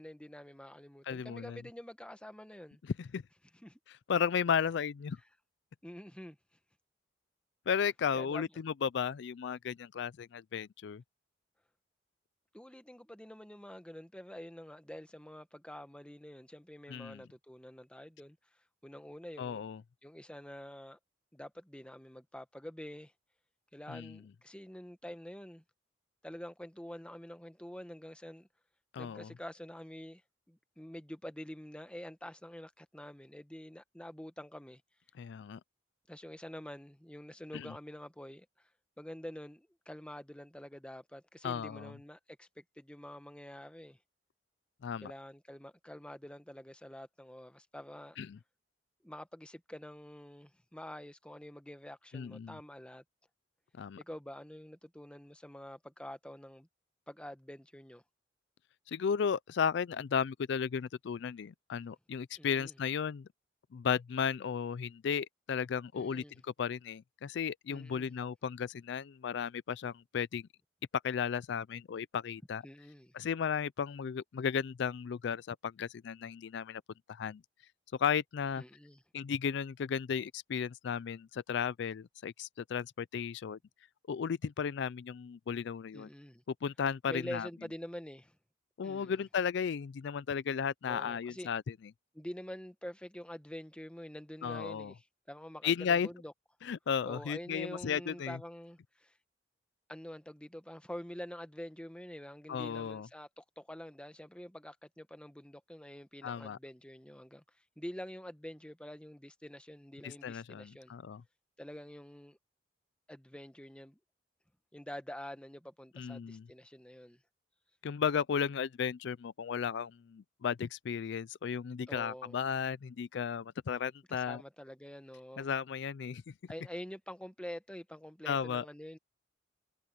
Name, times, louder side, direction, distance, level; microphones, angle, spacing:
voice 1, 0.0-2.8 3.5-3.8 5.8-6.4 8.1-8.4 12.5-18.4 18.8-19.7 20.0-21.0 21.3-23.1 23.7-25.6 26.2-28.5 29.0-30.2 30.5-34.8 36.1-38.7 39.0-44.0 45.0-48.2 49.0-53.0 54.0-56.7 57.1-58.0 62.4-62.8 65.9-66.4 67.7-68.2 72.6-73.1 78.6-79.0 85.9-86.4 87.1-88.4 88.8-89.2 90.9-91.5 92.1-96.3 97.0-99.1 99.9-107.4 107.8-111.0 111.6-112.4 113.1-114.0 114.7-117.2 121.9-122.4 124.1-125.5 126.5-129.0, equal, 5° left, 1.1 m, -47 dB
voice 2, 1.1-1.6 3.0-3.2 3.9-5.2 7.7-11.0 16.9-17.2 19.4-19.8 23.9-24.2 28.9-29.3 35.2-35.6 37.5-37.7 41.4-41.9 44.8-45.1 48.2-48.4 52.1-52.5 53.8-54.0 58.9-63.3 63.7-66.2 66.6-70.4 71.0-72.6 73.1-76.8 77.1-77.4 78.0-78.6 79.1-83.6 84.1-86.1 86.6-87.5 88.8-91.7 94.4-94.9 95.6-96.1 96.6-98.4 102.5-103.1 106.2-106.6 110.0-111.2 116.0-116.4 117.8-124.4 125.4-126.2 128.3-128.6, left 7 dB, 65° left, 0.4 m, -34 dB
head